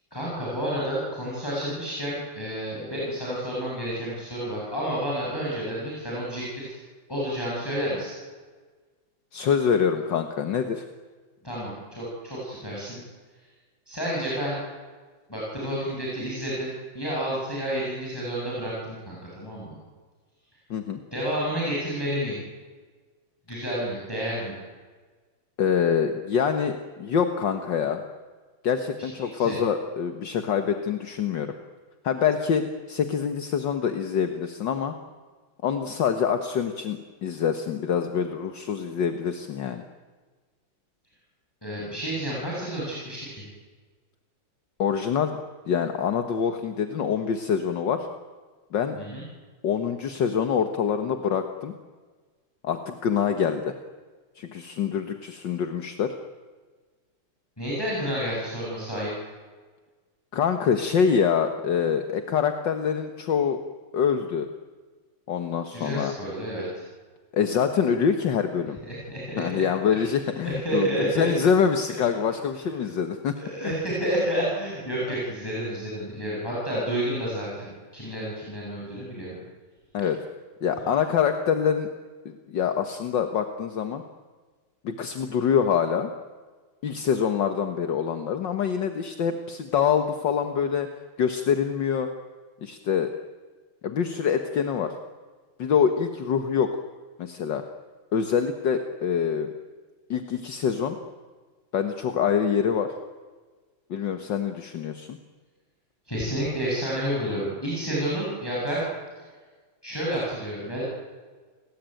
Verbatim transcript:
Kanka bu arada konusu açılmışken eee, benim sana sormam gereken bir soru var. Ama bana önceden lütfen objektif olacağını söyler misin? Söz veriyorum kanka. Nedir? Tamam, çok çok süpersin. Sence ben bak The Walking Dead'i izledim. Ya altı ya yedinci sezonda bıraktım kanka, tamam mı? Hı hı. Devamını getirmeli miyim? Güzel mi? Değer mi? Ee, yani yok kanka ya. Gerçekten çok fazla Se e, bir şey kaybettiğini düşünmüyorum. Ha belki sekizinci sezonu da izleyebilirsin ama onu da sadece aksiyon için izlersin. Biraz böyle ruhsuz izleyebilirsin yani. eee, bir şey diyeceğim. Kaç sezon çıkmıştı ki? Orijinal yani ana The Walking Dead'in on bir sezonu var. Ben Hı hı. onuncu sezonu ortalarında bıraktım. Artık gına geldi. Çünkü sündürdükçe sündürmüşler. Neyden gına geldi sorma sahip? Kanka şey ya, e, e, karakterlerin çoğu öldü ondan Güzel sonra. spoiler, evet. E zaten ölüyor ki her bölüm. Yani böyle şey. Sen izlememişsin kanka, başka bir şey mi izledin? Yok yok, izledim izledim biliyorum. Hatta duydum da zaten. Kimlerin kimlerin öldüğünü biliyorum. Evet. Ya ana karakterlerin ya aslında baktığın zaman bir kısmı duruyor hala. İlk sezonlardan beri olanların ama yine de işte hepsi dağıldı falan, böyle gösterilmiyor. İşte ya bir sürü etkeni var. Bir de o ilk ruh yok mesela. Özellikle e, ilk iki sezon bende çok ayrı yeri var. Bilmiyorum, sen ne düşünüyorsun? Kesinlikle efsanevi buluyorum. İlk sezonun ya ben şöyle hatırlıyorum ben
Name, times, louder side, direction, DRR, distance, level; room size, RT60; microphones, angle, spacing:
voice 1, 0.1-6.8 7.1-8.1 11.4-13.0 13.9-14.6 15.3-19.7 21.1-22.4 23.5-24.5 29.2-29.6 41.6-43.4 49.0-49.2 57.6-59.1 65.7-66.8 68.8-69.4 70.4-71.3 73.4-79.4 106.1-108.8 109.8-110.8, equal, 10° left, -6 dB, 7.9 m, -30 dB
voice 2, 9.3-10.8 20.7-21.0 25.6-28.0 28.6-31.5 32.0-35.0 35.6-39.8 44.8-45.4 45.7-48.1 48.7-49.0 49.6-51.7 52.6-53.7 54.4-56.1 60.3-63.6 63.9-64.5 65.3-66.1 67.3-68.8 69.4-73.4 73.6-73.8 79.9-80.2 80.6-81.9 82.3-84.0 84.8-86.1 86.8-90.9 91.2-92.1 92.6-93.1 93.8-95.0 95.6-96.7 97.2-97.6 98.1-99.5 100.1-101.0 101.7-102.9 103.9-105.2, left 7 dB, 65° left, 7 dB, 2.0 m, -25 dB
30.0 x 20.5 x 9.2 m, 1.4 s
omnidirectional pair, 2.2 m